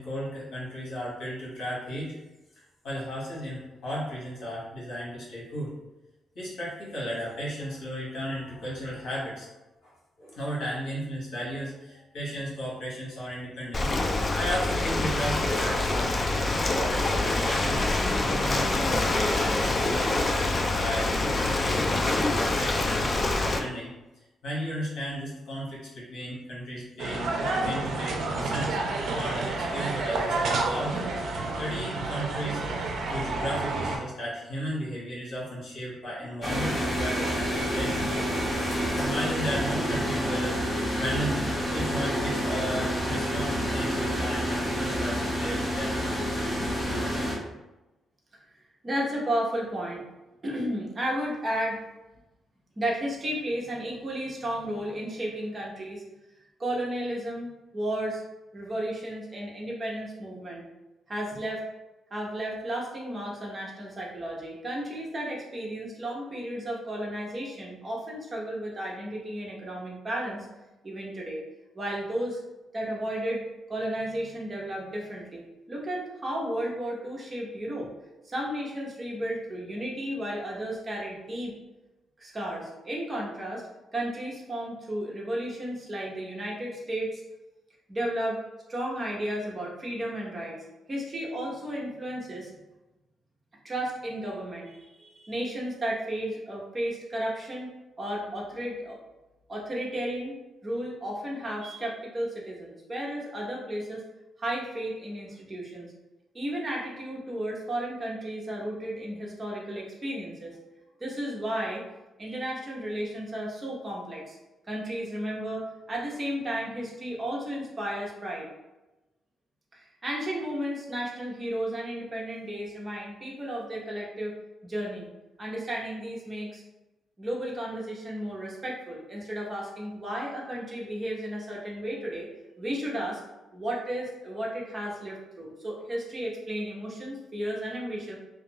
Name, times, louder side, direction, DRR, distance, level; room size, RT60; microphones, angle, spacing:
voice 1, 0.0-2.2 2.8-5.7 6.3-9.5 9.8-23.9 24.2-28.8 29.1-31.1 31.5-38.5 38.9-46.0, equal, 75° left, -5 dB, 1.3 m, -35 dB
Ocean, 13.7-23.6, left 2 dB, 35° left, 0.3 m, -26 dB
sound 1, 27.0-34.0, right 3 dB, 70° right, 0.5 m, -29 dB
sound 2, 36.4-47.4, equal, 5° left, 0.8 m, -28 dB
voice 2, 48.8-50.0 50.4-51.8 52.8-56.0 56.6-58.2 58.5-60.6 61.1-61.6 62.1-70.5 70.8-71.4 71.7-72.4 72.7-77.9 78.2-81.5 82.2-83.6 83.9-87.2 87.9-88.4 88.7-92.5 93.6-97.7 98.0-99.0 99.5-100.3 100.6-104.0 104.4-105.9 106.3-110.6 111.0-111.8 112.2-114.4 114.7-118.5 119.7-124.3 124.6-125.1 125.4-126.6 127.2-132.3 132.6-133.2 133.5-138.2, right 1 dB, 25° right, -3 dB, 0.8 m, -33 dB
2.6 x 2.4 x 2.9 m, 1.0 s
cardioid pair, 90°, 0 cm